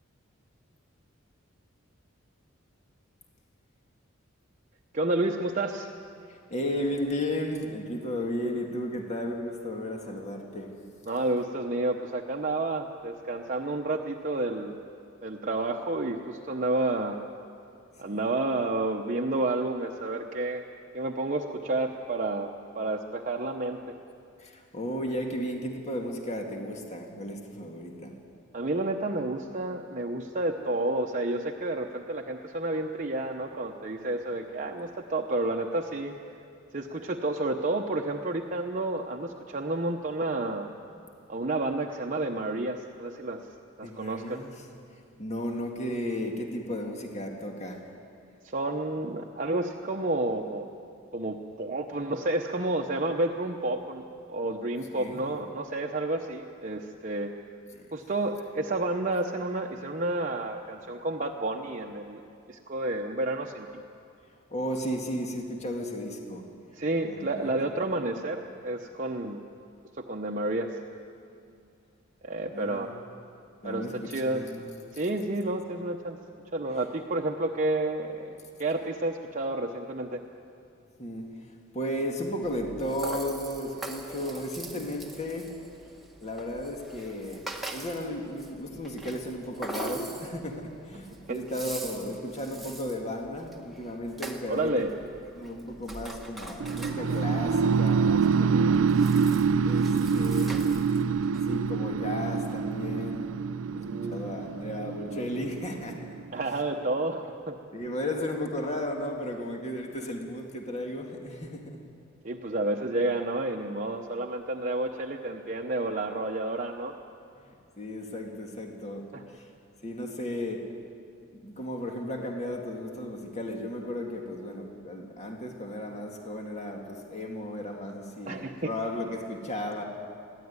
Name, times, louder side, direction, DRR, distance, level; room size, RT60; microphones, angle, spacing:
voice 1, 4.9-5.9 11.1-14.7 15.2-17.2 18.0-20.6 20.9-23.8 28.5-36.1 36.7-40.7 41.3-43.4 43.8-44.4 48.5-50.7 51.1-57.3 57.9-62.2 62.5-63.7 66.8-69.4 70.0-70.7 72.2-72.9 73.6-74.4 74.9-76.2 76.5-80.2 94.5-94.9 103.8-104.2 106.3-107.6 112.2-117.0 119.1-119.2 128.3-128.7, right 2 dB, 40° right, 1 dB, 0.9 m, -30 dB
voice 2, 6.3-10.8 18.0-18.2 24.4-28.1 43.8-44.7 44.9-47.9 54.9-55.3 64.5-66.5 67.1-67.5 72.5-72.9 73.6-74.7 81.0-85.5 86.2-94.8 95.3-98.8 99.6-100.6 101.5-103.2 103.7-106.2 106.5-106.6 107.7-111.8 117.4-119.5 119.8-120.7 121.3-129.8, left 1 dB, 35° left, 1 dB, 2.1 m, -34 dB
Rattle (instrument), 82.4-101.4, right 2 dB, ahead, 1.6 m, -43 dB
sound 1, 96.6-106.6, right 5 dB, 70° right, 0.4 m, -26 dB
22.0 x 15.0 x 9.7 m, 2.4 s
head